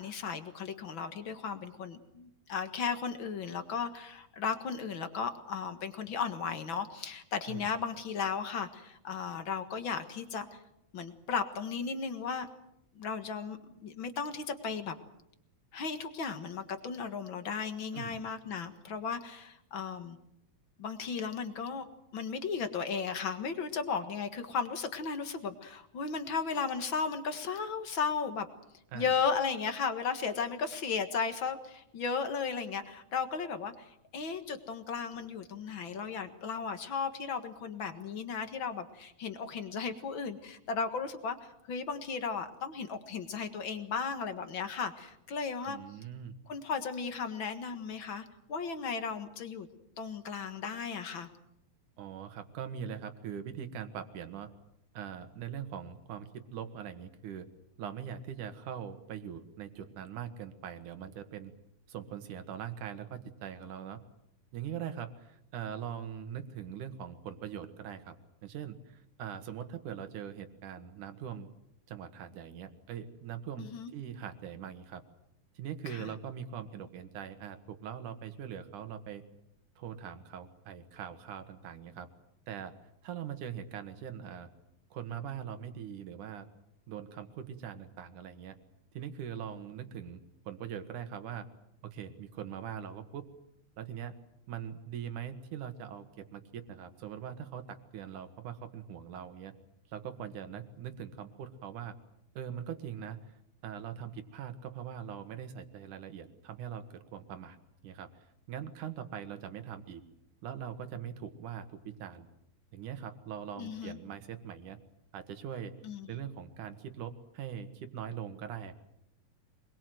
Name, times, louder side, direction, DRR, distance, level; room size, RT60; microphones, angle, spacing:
voice 1, 0.0-10.6 10.9-12.5 13.0-15.0 15.7-20.2 20.8-21.9 22.1-28.5 28.9-45.8 46.5-49.7 50.0-51.3 73.6-73.9 75.9-76.1 113.6-114.0 115.8-116.1, left 5 dB, 45° left, 9 dB, 1.7 m, -35 dB
voice 2, 45.7-46.3 52.0-54.5 54.9-57.5 57.8-61.5 61.9-64.0 64.5-68.2 68.4-71.5 71.9-75.0 75.5-79.2 79.8-82.1 82.5-82.7 83.0-84.5 84.9-86.5 86.9-88.6 88.9-90.2 90.5-91.5 91.8-93.3 93.8-94.2 94.5-99.5 99.9-102.0 102.4-103.2 103.6-107.6 107.8-110.0 110.4-112.3 112.7-114.8 115.1-115.8 116.1-118.7, right 8 dB, 65° right, 10 dB, 2.9 m, -42 dB
25.5 x 21.5 x 7.8 m, 0.80 s
omnidirectional pair, 4.0 m